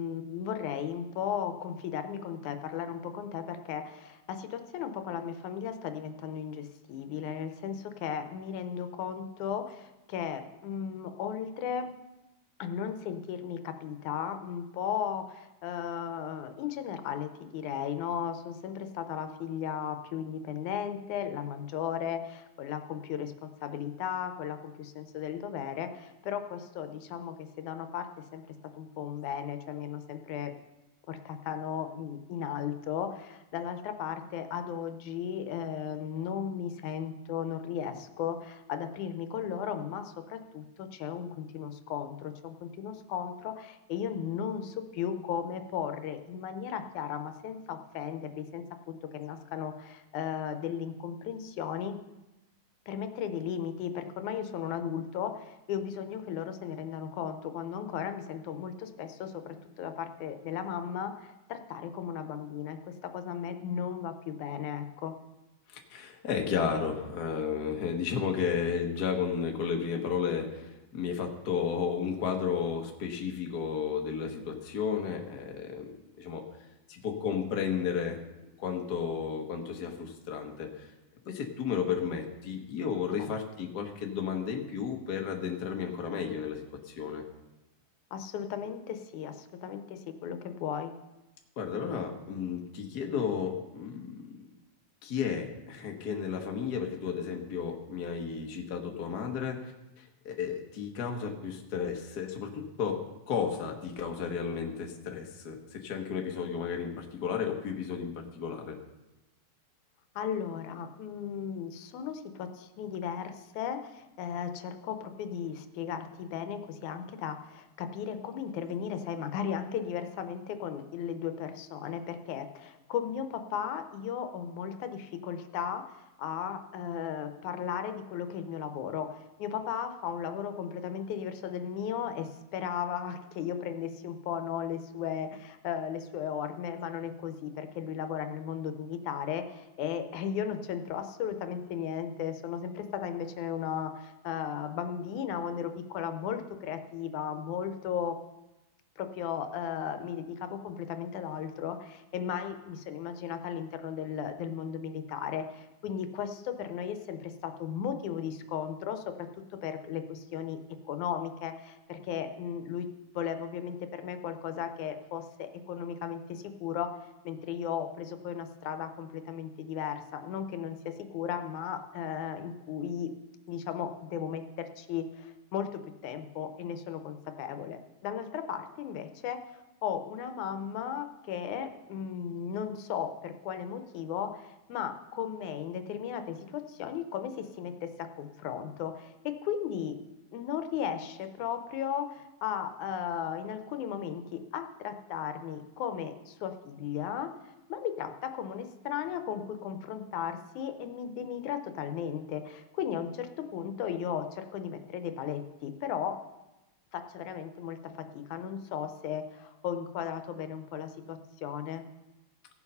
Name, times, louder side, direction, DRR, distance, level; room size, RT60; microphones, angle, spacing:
voice 1, 0.0-11.9 12.6-28.1 28.3-28.4 28.8-30.5 31.1-52.0 52.9-65.1 88.1-91.0 110.2-148.2 149.0-159.3 159.6-160.6 160.9-162.9 163.1-166.9 167.2-173.1 173.5-189.9 190.3-197.3 197.7-206.2 206.9-207.8 208.1-211.8, left 8 dB, 80° left, 8 dB, 2.2 m, -36 dB
voice 2, 65.7-76.4 76.9-78.2 78.6-80.9 81.2-87.2 91.6-94.5 95.0-99.7 100.2-108.8, left 7 dB, 55° left, 2 dB, 1.1 m, -33 dB
16.0 x 7.2 x 5.5 m, 1.0 s
omnidirectional pair, 3.4 m